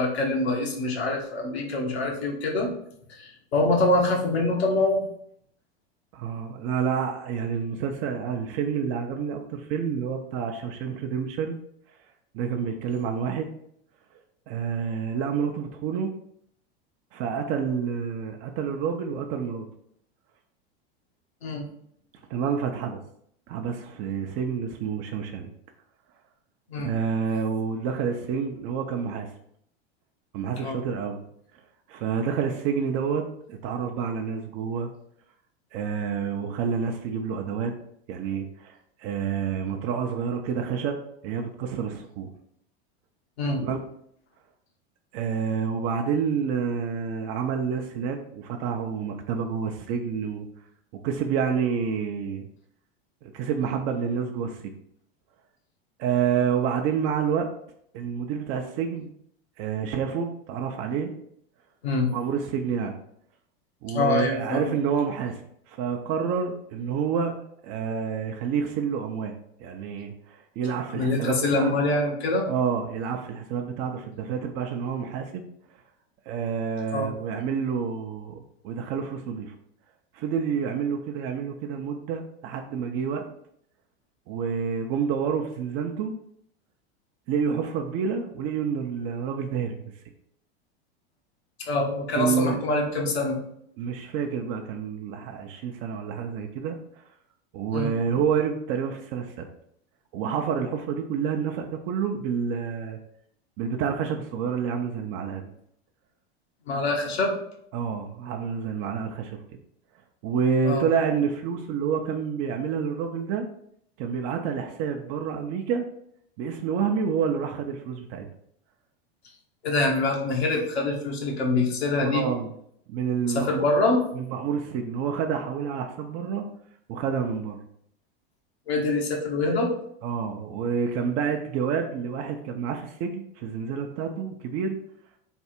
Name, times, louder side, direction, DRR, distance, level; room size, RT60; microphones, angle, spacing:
voice 1, 0.0-2.7 3.1-5.0 21.4-21.6 26.7-26.9 30.6-30.8 43.4-43.6 61.8-62.1 63.9-64.7 70.9-72.5 76.9-77.1 91.6-93.4 97.7-97.9 106.7-107.4 110.6-110.8 119.6-122.2 123.2-124.0 128.7-129.7, left 2 dB, 85° left, 0 dB, 1.2 m, -25 dB
voice 2, 6.1-11.6 12.3-13.5 14.5-16.1 17.1-19.7 22.3-23.0 23.5-25.5 26.8-29.3 30.3-31.2 31.9-34.9 35.7-37.7 38.1-41.0 41.2-42.3 43.6-43.8 45.1-50.5 51.0-52.5 53.2-54.7 56.0-57.5 57.9-59.1 59.6-61.1 62.1-63.0 63.8-65.4 65.7-71.7 72.5-75.5 76.3-79.5 80.1-83.2 84.3-86.1 87.3-89.9 92.2-92.6 93.8-97.1 97.5-99.5 100.1-103.0 103.6-105.5 107.7-109.4 110.2-113.5 114.0-115.9 116.4-118.3 122.0-122.5 122.9-123.7 124.1-126.4 126.9-127.6 130.0-134.8, right 6 dB, 45° right, 3 dB, 0.5 m, -28 dB
3.4 x 2.4 x 4.3 m, 0.69 s
hypercardioid pair, 105°, 31 cm